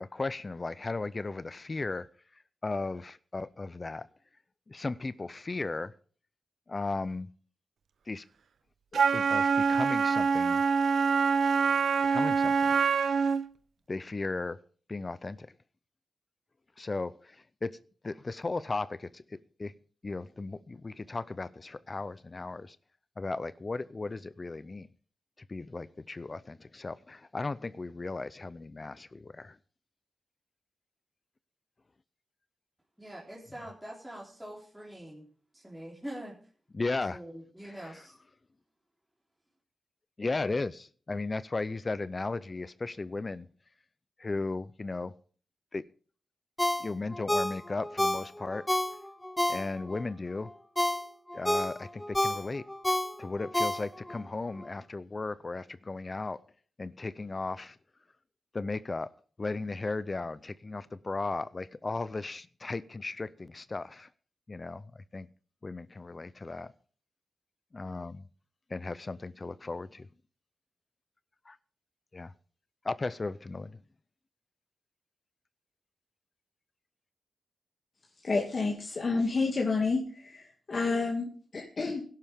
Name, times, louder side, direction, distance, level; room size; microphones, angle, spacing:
voice 1, 0.0-2.1 2.6-4.1 4.7-5.9 6.7-7.3 8.1-8.2 8.9-10.6 12.1-12.7 13.9-14.6 14.9-15.5 16.8-17.8 18.0-19.7 20.0-22.8 23.2-24.9 25.5-29.6 36.7-37.2 37.6-38.1 40.2-43.5 44.2-45.1 45.7-45.8 46.8-48.6 49.5-50.5 51.3-52.6 53.2-56.4 56.8-57.8 58.5-59.1 59.4-64.1 64.5-65.3 65.6-66.7 67.7-68.2 68.7-70.1 71.5-71.6 72.1-72.3 72.8-73.8, left 3 dB, 35° left, 0.5 m, -36 dB
Wind instrument woodwind instrument, 8.9-13.4, right 5 dB, 85° right, 0.9 m, -25 dB
voice 2, 33.0-35.3 35.5-36.3 37.1-38.1, right 1 dB, 5° right, 3.5 m, -44 dB
Ringtone, 46.6-50.0 50.4-54.2 54.6-54.7, left 1 dB, 10° left, 0.8 m, -30 dB
voice 3, 78.2-82.0, left 3 dB, 50° left, 2.3 m, -30 dB
17.0 x 11.5 x 3.6 m
cardioid pair, 80°, 0 cm